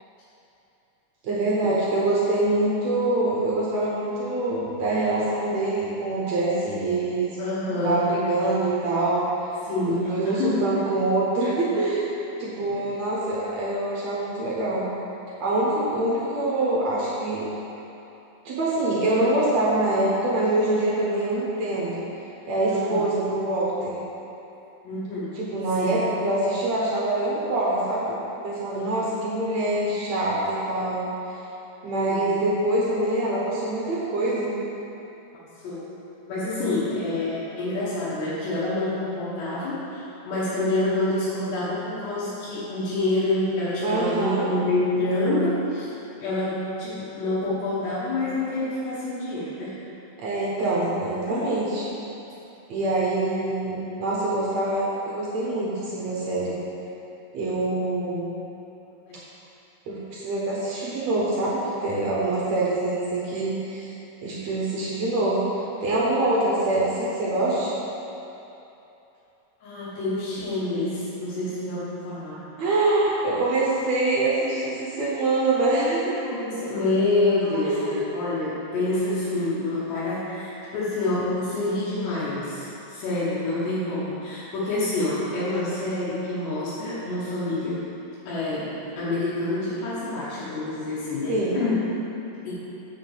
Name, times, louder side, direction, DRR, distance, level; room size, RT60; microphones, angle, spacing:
voice 1, 1.2-7.4 7.8-9.3 9.9-12.0 12.4-14.9 15.4-17.5 18.5-22.1 22.5-24.0 25.4-31.1 31.8-34.5 43.8-44.5 50.2-51.9 52.7-56.6 57.3-58.4 59.9-63.9 64.2-67.7 72.6-76.1 77.6-78.1 91.3-91.6, right 2 dB, 70° right, -7 dB, 1.7 m, -25 dB
voice 2, 7.4-8.1 9.7-10.7 12.6-12.8 22.7-23.0 24.8-25.4 25.8-26.0 28.7-29.1 32.1-32.4 35.3-35.9 36.3-45.9 46.2-49.8 51.3-51.5 59.1-59.2 69.6-72.5 76.2-87.8 88.3-91.8 92.4-92.5, left 2 dB, 85° left, -11 dB, 3.6 m, -27 dB
6.7 x 5.9 x 7.5 m, 3.0 s
omnidirectional pair, 4.7 m